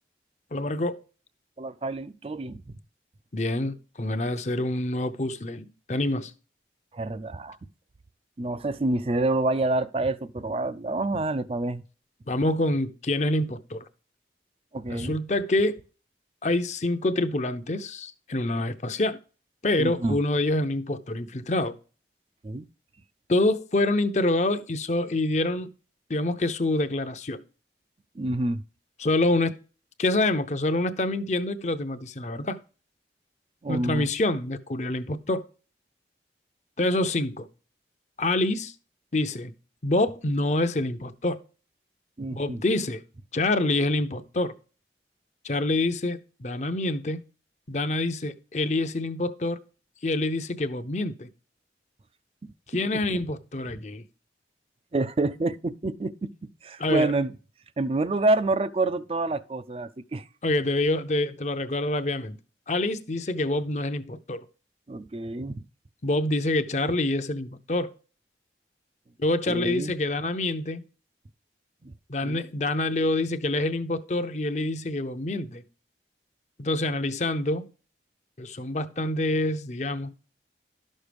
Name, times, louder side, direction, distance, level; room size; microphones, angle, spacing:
voice 1, 0.5-1.0 3.3-6.3 12.3-13.8 14.9-15.8 16.4-19.2 19.6-21.8 23.3-25.7 26.1-27.4 29.0-29.6 30.0-32.6 33.7-35.5 36.8-37.5 38.2-38.7 39.1-39.5 39.8-41.4 42.3-43.0 43.3-44.5 45.4-47.2 47.7-49.6 50.0-51.3 52.7-54.0 56.8-57.2 60.4-62.4 62.7-64.5 66.0-67.9 69.2-70.8 72.1-75.6 76.6-77.7 78.4-80.1, left 2 dB, 40° left, 0.7 m, -26 dB
voice 2, 1.6-2.8 6.9-7.6 8.4-11.8 14.7-15.2 19.8-20.2 22.4-22.7 28.2-28.6 33.6-34.1 42.2-42.6 52.7-53.2 53.7-53.8 54.9-57.4 57.8-60.2 64.9-65.6 69.5-69.9 71.8-71.9 72.2-72.4, right 2 dB, 30° right, 0.4 m, -28 dB
12.0 x 6.4 x 3.4 m
head